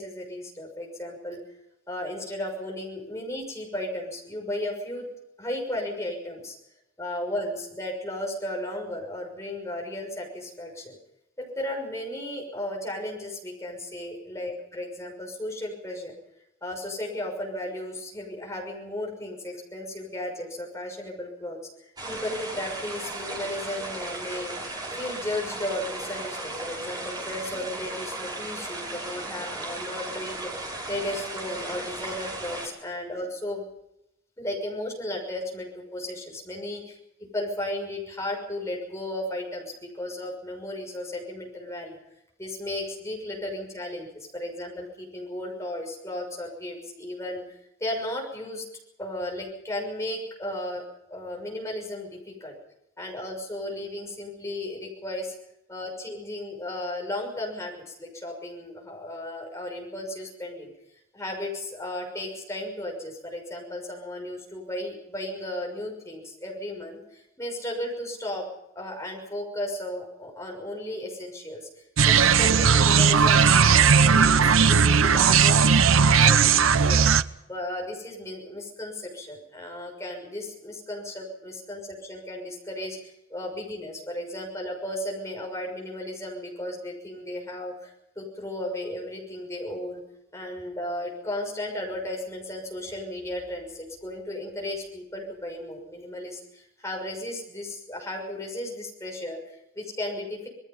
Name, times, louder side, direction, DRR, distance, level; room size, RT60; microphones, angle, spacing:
voice 1, 0.0-1.4 1.9-5.1 5.4-6.6 7.0-11.0 11.4-16.1 16.6-24.5 24.9-30.5 30.9-33.6 34.4-42.0 42.4-47.4 47.8-48.6 49.0-52.5 53.0-55.3 55.7-60.7 61.1-68.4 68.7-71.7 72.0-90.0 90.3-100.5, left 1 dB, 15° left, 0 dB, 6.3 m, -35 dB
sound 1, 22.0-32.7, right 2 dB, 20° right, 5.5 m, -36 dB
sound 2, 72.0-77.2, right 6 dB, 75° right, 0.7 m, -17 dB
27.5 x 20.5 x 5.6 m, 0.83 s
head